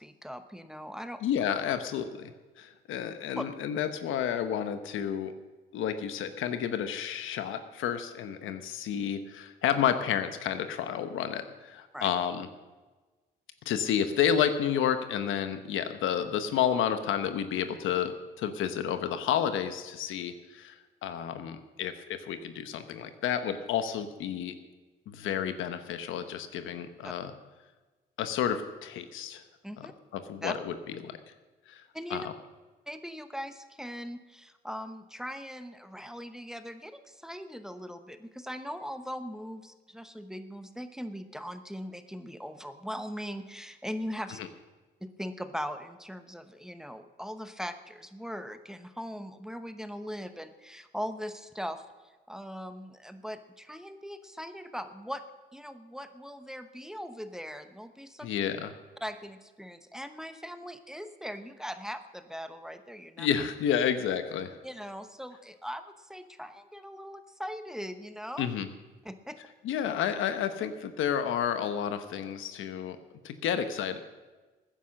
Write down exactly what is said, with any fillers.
speak up, you know? I don't Yeah, absolutely. A and Look and that's why I wanted to, like you said, kinda give it a shot first and and see have my parents kinda trial run it, Right. um, to see if they like New York, and then, yeah, the the small amount of time that we'd be able to to visit over the holidays to see, um, if if we could do something like that would also be very beneficial at just giving Yep. a a sort of taste Mhm. of of what Yep. it would be like. And, you know, Um maybe you guys can, um, try and rally together, get excited a little bit, because I know although moves, especially big moves, they can be daunting, they can be overwhelming, and you have s Mhm. to think about in terms of, you know, all the factors, work and home, where we gonna live, and all this stuff. Um, uh, but try and be excited about what you know, what will there be over there? There'll be some Yeah. that I can experience, and my family is there. You got half the battle right there. You're not Yeah, yeah, exactly. you know, so, eh, I would say try and get a little excited, you know? Mhm. Yeah, I I I think that there are a lot of things to to get excited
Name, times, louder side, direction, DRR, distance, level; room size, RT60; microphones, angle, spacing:
voice 1, 0.0-1.2 3.4-3.5 11.9-12.1 27.0-27.1 29.6-29.9 30.4-30.6 31.9-32.3 32.9-44.4 45.0-55.2 55.5-58.3 59.0-63.3 64.6-68.5 69.0-69.4, equal, 5° right, 8 dB, 1.0 m, -40 dB
voice 2, 1.2-2.3 2.6-5.3 5.7-12.5 13.6-20.7 21.0-24.5 25.1-27.3 28.2-29.4 29.8-29.9 30.1-31.2 31.7-31.8 32.1-32.2 44.4-44.5 58.2-58.7 63.2-64.5 68.4-68.7 69.6-73.0 73.2-74.0, left 9 dB, 85° left, 9 dB, 1.1 m, -30 dB
15.0 x 10.0 x 6.5 m, 1.2 s
cardioid pair, 90°, 20 cm